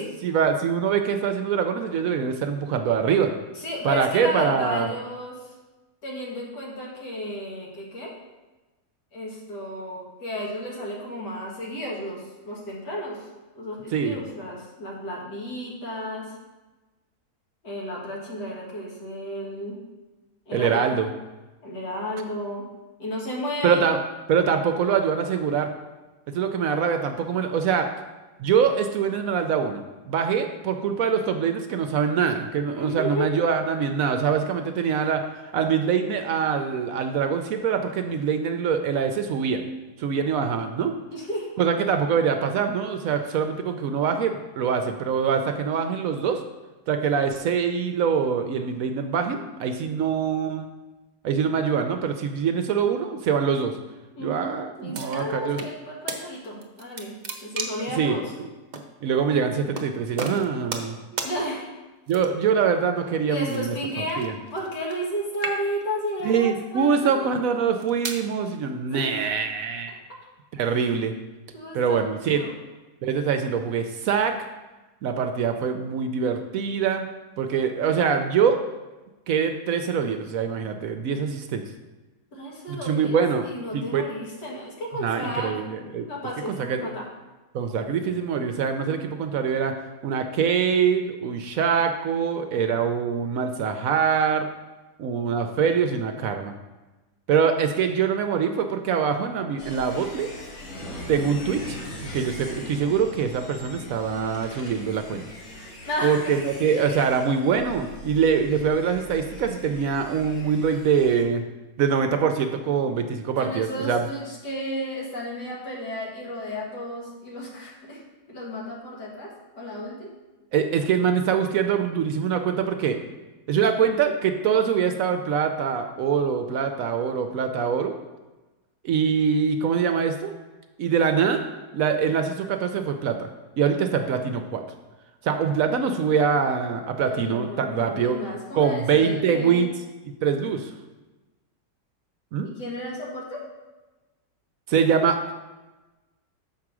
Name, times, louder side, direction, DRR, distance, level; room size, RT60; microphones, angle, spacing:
voice 1, 0.2-3.3 3.8-4.9 13.9-14.2 20.5-21.1 23.6-24.0 24.3-25.7 26.3-27.9 28.4-35.2 35.5-39.6 40.0-40.9 41.6-46.4 46.9-50.7 51.2-53.8 54.2-55.6 58.0-58.2 59.0-61.0 62.1-63.7 64.2-64.3 66.2-69.9 70.5-71.1 71.7-72.5 73.0-74.4 75.0-77.1 77.4-78.6 79.3-81.6 82.7-83.4 83.7-84.1 85.0-86.1 86.5-86.8 87.5-89.7 90.0-94.5 95.0-96.5 97.3-100.3 101.1-101.8 102.1-105.3 106.0-111.4 111.8-114.0 120.5-123.0 123.5-127.9 128.8-130.3 130.8-131.4 131.7-133.3 133.6-134.6 135.2-138.2 138.5-139.7 140.0-140.7 142.3-142.5 144.7-145.3, right 6 dB, 70° right, 6 dB, 0.9 m, -24 dB
voice 2, 3.6-5.5 6.0-8.1 9.1-13.3 13.5-16.3 17.6-19.8 20.5-20.8 21.6-22.7 23.0-23.8 32.8-33.3 41.1-41.5 54.1-54.5 54.8-57.2 57.4-58.3 61.1-61.7 63.3-64.2 64.5-67.4 68.9-69.3 69.9-70.0 71.5-72.5 82.3-85.5 86.1-87.1 105.9-106.3 113.4-118.0 118.3-120.1 137.0-139.7 142.4-143.4, equal, 85° left, -3 dB, 2.3 m, -33 dB
sound 1, 54.9-55.7 56.1-56.2 56.6-57.9 58.7-58.9 59.7-59.9 60.2-60.9 61.2-61.3 62.1-62.5 63.5-65.1 65.3-65.9 66.6-66.9 67.6-68.2, right 4 dB, 55° right, 0.5 m, -33 dB
sound 2, 99.6-111.2, equal, 60° left, 1.8 m, -40 dB
6.7 x 4.8 x 6.0 m, 1.1 s
omnidirectional pair, 1.7 m